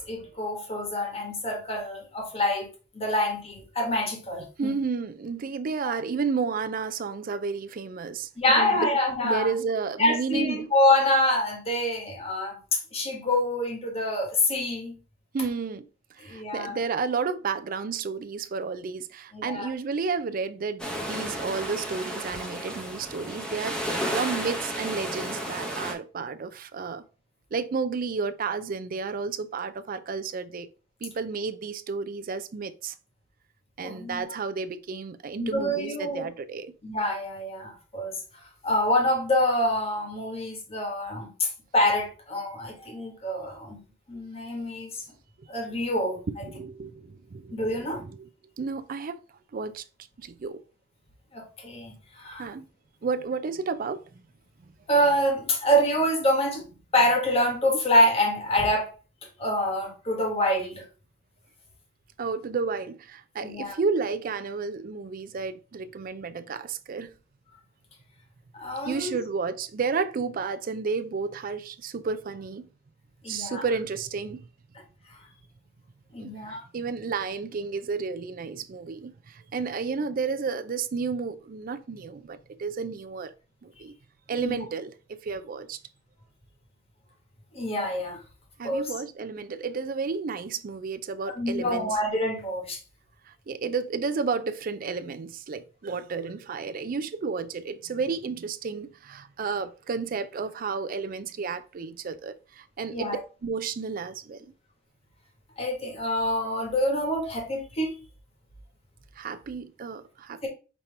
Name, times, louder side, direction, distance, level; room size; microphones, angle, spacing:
voice 1, 0.0-2.7 2.9-4.7 5.8-5.9 8.4-9.5 10.0-14.9 16.2-16.8 19.3-19.7 33.8-34.2 35.4-36.3 36.8-43.8 44.1-45.0 45.5-46.2 47.5-48.0 51.3-52.5 54.9-56.6 56.9-58.9 59.4-60.8 63.4-63.7 68.5-69.2 73.2-73.6 76.1-76.6 84.3-84.6 87.5-88.2 88.6-88.9 91.3-92.8 102.9-103.2 105.6-107.9 110.4-110.5, left 1 dB, 30° left, 1.3 m, -26 dB
voice 2, 4.6-8.9 9.2-10.7 15.3-15.9 16.2-27.0 27.5-30.7 31.0-32.9 33.8-36.7 46.4-48.2 48.6-49.2 49.5-49.8 50.2-50.6 52.4-52.7 53.0-54.2 62.2-67.1 68.9-72.7 73.3-74.5 76.2-83.3 83.6-83.9 84.3-85.8 88.6-92.0 93.3-103.2 103.4-104.5 109.2-110.5, right 5 dB, 45° right, 0.4 m, -32 dB
sound 1, 20.8-25.9, equal, 5° left, 0.8 m, -32 dB
5.3 x 2.9 x 3.2 m
head